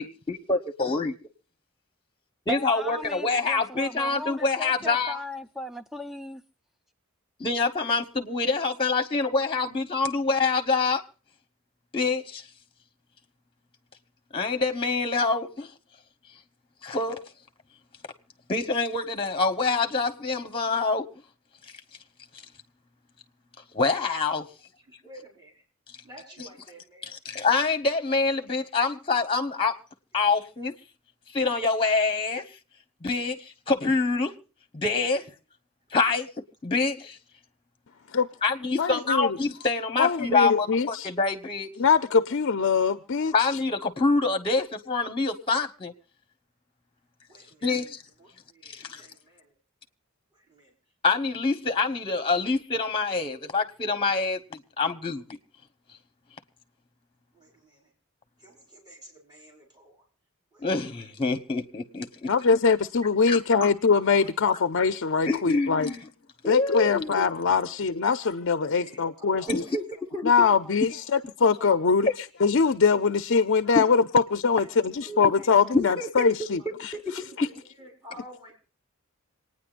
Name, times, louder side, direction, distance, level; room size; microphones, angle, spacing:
voice 1, 0.0-1.1 2.5-5.2 7.4-11.0 11.9-12.4 14.3-15.7 16.8-17.2 18.5-21.1 23.7-24.5 26.4-26.5 27.2-29.8 30.1-30.7 31.3-32.5 33.0-34.4 34.7-35.3 35.9-36.3 36.6-37.2 38.4-41.8 43.3-45.9 47.6-48.0 48.6-49.1 51.0-55.4 60.6-62.3 63.3-63.4 65.3-66.1 66.4-67.1 69.5-69.8 70.1-70.5 70.8-70.9 73.7-73.8 75.1-75.3 75.7-76.3 76.6-77.5, left 3 dB, 25° left, 1.2 m, -26 dB
voice 2, 2.5-6.4, left 1 dB, ahead, 0.6 m, -37 dB
voice 3, 24.8-25.6 26.0-27.3 30.3-30.4 35.1-35.3 36.1-36.2 37.9-38.5 47.3-47.7 48.2-49.6 50.3-50.7 57.3-57.9 58.4-60.0 60.5-60.6 68.6-69.8 70.1-70.2 70.9-71.5 74.5-74.7 75.0-75.6 76.1-76.7 77.2-78.5, equal, 20° right, 4.7 m, -51 dB
voice 4, 38.8-39.3 40.0-41.1 41.8-43.3 62.3-65.9 66.5-69.4 70.2-72.1 72.4-76.9 77.4-77.5, left 5 dB, 60° left, 0.6 m, -23 dB
27.0 x 9.6 x 2.5 m
head